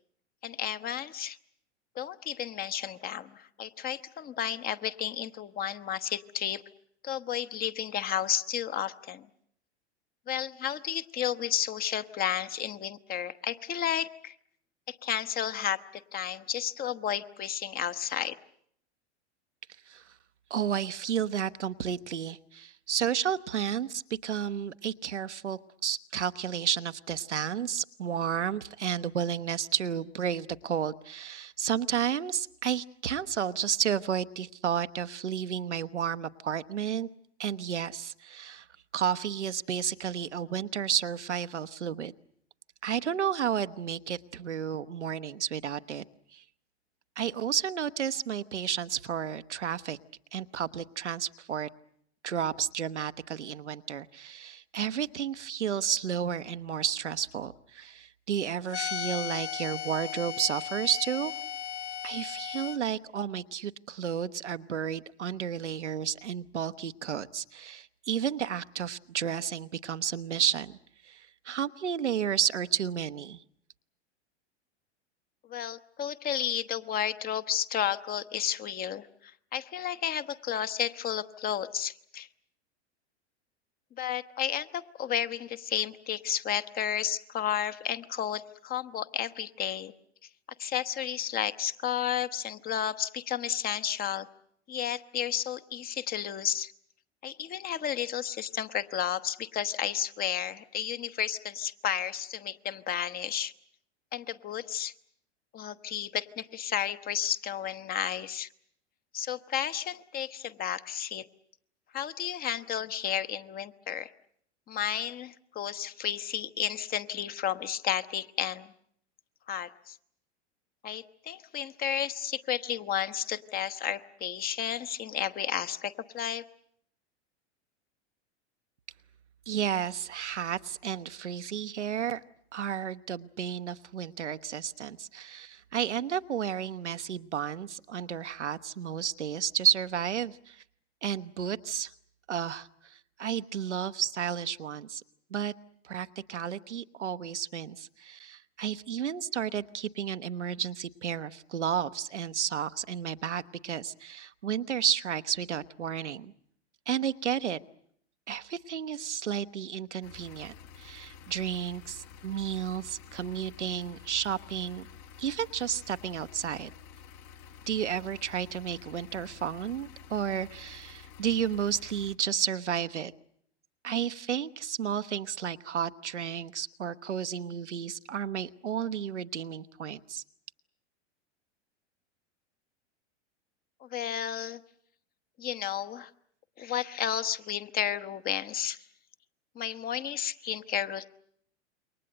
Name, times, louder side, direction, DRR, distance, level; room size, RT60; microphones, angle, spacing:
voice 1, 0.4-1.4 1.9-6.6 7.0-9.2 10.3-14.3 14.9-15.8 16.1-18.4 75.5-82.3 84.0-89.9 90.6-94.3 94.7-96.7 97.2-103.5 104.1-104.9 105.5-108.5 109.1-111.3 111.9-114.1 114.7-118.7 119.5-120.0 120.8-126.4 183.8-184.6 185.4-186.1 186.6-188.8 189.6-191.1, left 10 dB, 25° left, 14 dB, 1.1 m, -32 dB
voice 2, 20.5-37.1 37.4-38.7 38.9-42.1 42.8-46.0 46.3-46.4 47.2-50.0 50.3-51.7 52.2-61.3 62.0-70.8 71.0-73.4 129.5-132.2 132.5-140.6 141.0-141.9 142.3-145.0 145.3-145.5 145.8-156.3 156.9-157.6 158.3-164.9 165.2-166.7 167.7-173.1 173.8-180.2, right 9 dB, 80° right, 11 dB, 1.0 m, -32 dB
sound 1, 58.7-62.8, left 10 dB, 75° left, 1.1 m, -36 dB
sound 2, 160.0-172.2, left 7 dB, 45° left, 1.5 m, -50 dB
28.0 x 23.0 x 7.8 m, 0.67 s
figure-of-eight pair, 100°, 35 cm